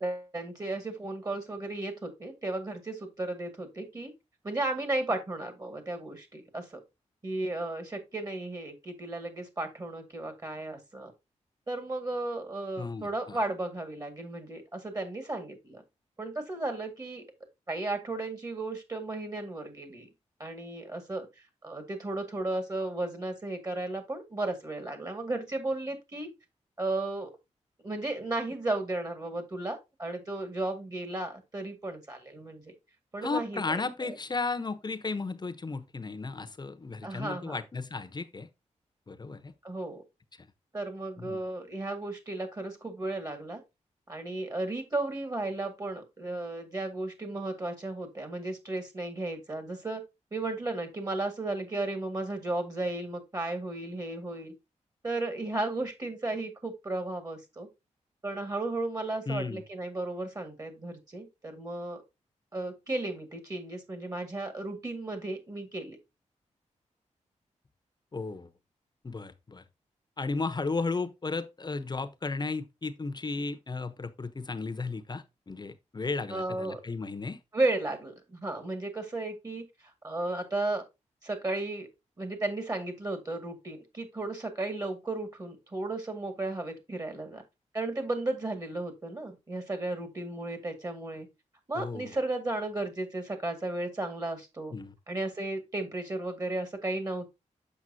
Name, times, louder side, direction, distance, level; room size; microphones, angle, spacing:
voice 1, 0.0-4.1 4.4-6.8 7.2-11.1 11.7-15.8 16.2-17.2 17.7-20.1 20.4-21.3 21.6-26.3 26.8-27.3 27.8-32.7 33.1-34.2 37.0-37.6 39.6-40.0 40.7-43.6 44.1-50.0 50.3-54.5 55.0-57.7 58.2-62.0 62.5-66.0 76.3-76.8 77.5-79.6 80.0-80.8 81.2-81.9 82.2-87.4 87.7-91.3 91.7-94.7 95.1-97.3, right 2 dB, 30° right, 1.9 m, -34 dB
voice 2, 12.8-13.4 33.2-38.5 39.1-39.5 40.4-40.5 41.2-41.4 59.3-59.6 68.1-68.5 69.0-69.6 70.2-77.4 91.7-92.1 94.7-94.9, left 3 dB, 35° left, 0.9 m, -34 dB
7.6 x 5.8 x 2.8 m
cardioid pair, 70°, 13 cm